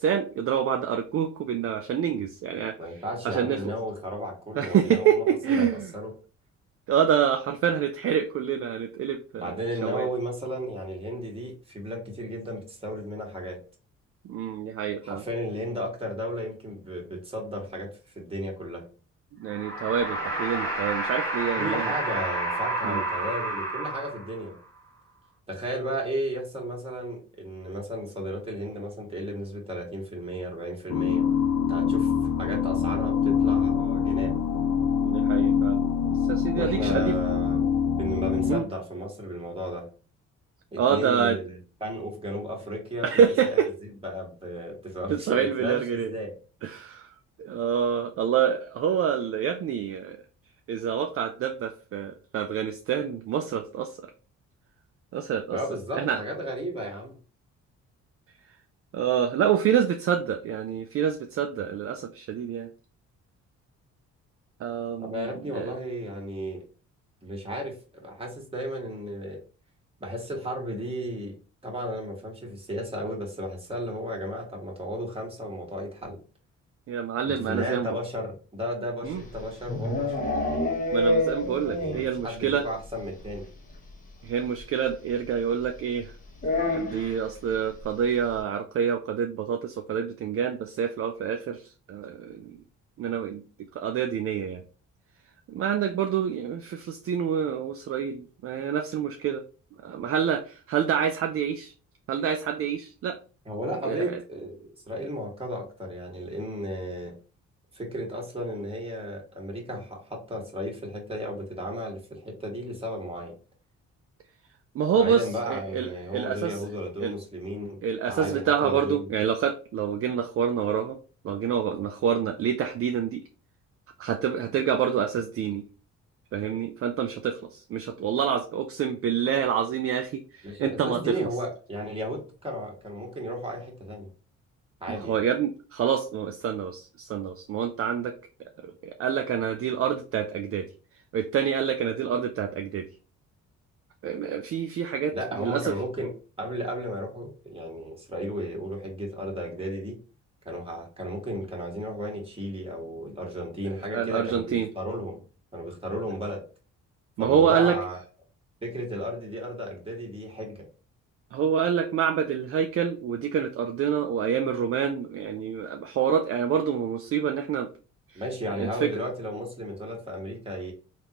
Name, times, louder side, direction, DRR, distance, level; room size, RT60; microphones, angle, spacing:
voice 1, 0.0-2.8 3.2-3.6 4.6-5.9 6.9-9.6 9.8-10.1 14.2-15.2 19.4-21.9 22.8-23.0 35.0-37.2 38.5-38.7 40.8-41.4 43.0-43.7 45.1-46.1 46.6-47.1 47.4-50.2 50.7-54.0 55.1-55.6 55.9-56.2 58.9-62.7 64.6-65.7 76.9-77.9 79.0-79.2 80.9-82.7 84.2-86.1 86.5-92.6 93.0-93.4 93.7-94.6 95.5-99.4 99.8-101.7 102.1-103.2 103.8-104.1 114.7-116.6 117.0-117.1 117.8-121.0 121.2-123.2 124.0-125.6 126.3-131.3 134.9-138.1 138.4-138.5 138.8-140.7 141.1-142.9 144.0-145.7 153.8-154.7 157.2-157.8 161.3-167.7 168.1-168.2 168.5-168.9, right 8 dB, 50° right, 6 dB, 0.4 m, -27 dB
voice 2, 2.8-5.7 5.9-6.1 9.4-13.6 15.0-18.9 21.6-24.6 25.5-31.3 31.7-32.1 32.4-34.4 36.5-39.9 40.7-41.5 41.8-46.3 55.5-57.2 65.0-66.6 67.2-69.4 70.0-71.3 71.6-76.2 77.2-80.1 81.6-83.5 103.4-104.6 104.9-107.1 107.7-113.3 114.9-117.8 118.0-119.1 130.4-134.1 134.8-135.2 145.1-146.1 146.4-150.0 150.4-155.2 155.5-156.4 157.2-158.0 158.6-160.7 168.1-170.7, equal, 20° right, 0 dB, 1.4 m, -34 dB
sound 1, 19.5-24.5, right 2 dB, 10° left, 1.3 m, -30 dB
sound 2, 30.9-38.6, left 7 dB, 70° left, 0.6 m, -24 dB
sound 3, 79.1-82.2 82.4-82.5 82.9-83.0 83.2-83.3 84.6-84.7 86.4-87.2, left 1 dB, 25° left, 1.1 m, -27 dB
3.4 x 2.5 x 2.8 m, 0.36 s
cardioid pair, 90°, 30 cm